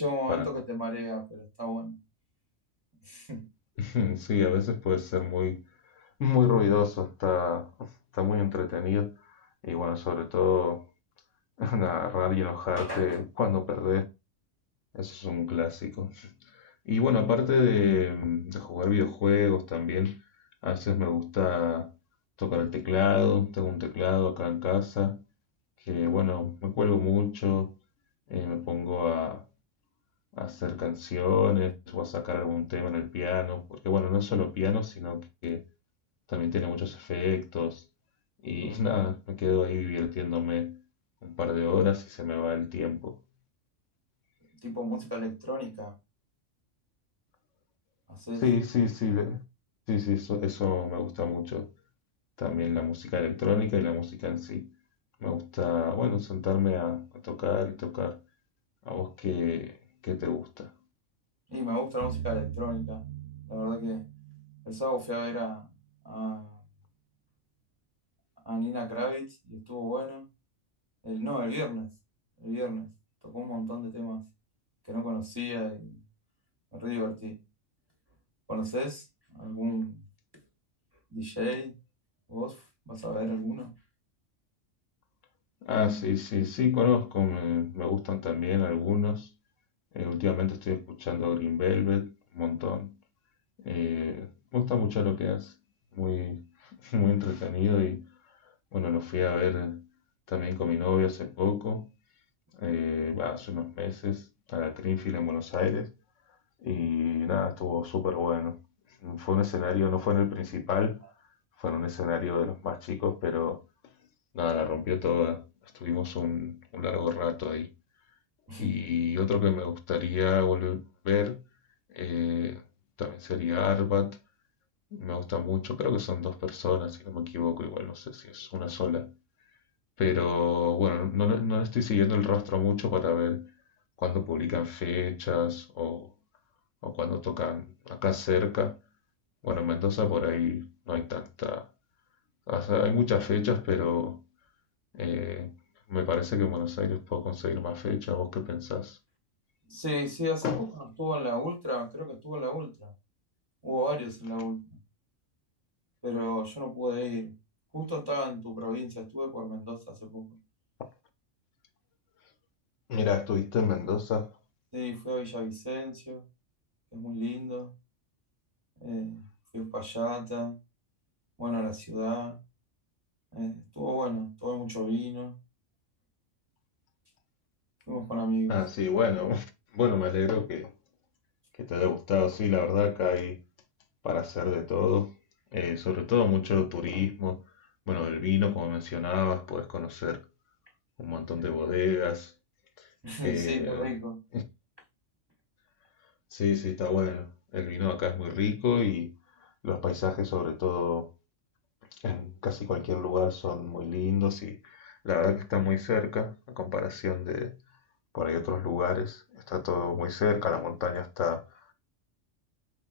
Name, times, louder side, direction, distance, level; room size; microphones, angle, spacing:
voice 1, 0.0-2.0 3.0-3.5 12.8-13.2 38.6-38.9 44.6-45.9 48.1-48.5 61.5-63.0 63.5-64.0 64.7-65.7 66.0-66.6 68.5-70.3 71.0-71.9 72.4-72.9 73.2-74.2 74.9-76.0 76.7-77.4 78.5-80.0 81.1-81.7 82.3-83.7 118.5-118.8 149.7-152.9 153.6-154.6 156.0-157.3 157.7-160.4 164.7-166.2 166.9-167.7 168.8-169.2 169.5-170.6 171.4-172.4 173.3-175.3 177.9-178.6 193.0-194.2, equal, 25° right, 0.7 m, -33 dB
voice 2, 3.8-5.6 6.2-7.7 8.1-9.1 9.6-10.8 11.6-14.0 14.9-16.3 16.6-20.2 20.6-21.9 22.4-25.2 25.9-27.7 28.3-29.4 30.3-35.6 36.3-37.8 38.4-40.8 41.2-43.1 48.4-49.4 49.9-51.7 52.4-54.7 55.2-58.2 58.9-59.7 60.0-60.7 85.7-89.3 89.9-92.9 93.6-95.5 95.9-96.4 96.8-98.0 98.7-99.8 100.3-101.8 102.5-105.9 106.6-108.6 109.0-111.0 111.6-113.6 114.3-115.4 115.7-117.7 118.6-120.8 121.0-121.4 121.9-122.6 123.0-124.2 124.9-129.1 130.0-133.5 134.0-136.1 136.8-138.8 139.4-141.6 142.5-144.2 144.9-145.5 145.9-149.0 150.4-150.6 162.9-164.3 178.5-179.5 179.7-180.7 181.7-183.4 184.0-185.1 185.5-187.4 187.9-190.2 191.0-192.3 193.2-193.9 194.3-194.4 196.3-199.1 199.6-201.1 202.0-207.5 208.1-211.4, left 7 dB, 75° left, 1.0 m, -28 dB
sound 1, 62.0-65.1, right 10 dB, 85° right, 1.0 m, -39 dB
4.5 x 3.5 x 2.3 m
omnidirectional pair, 1.3 m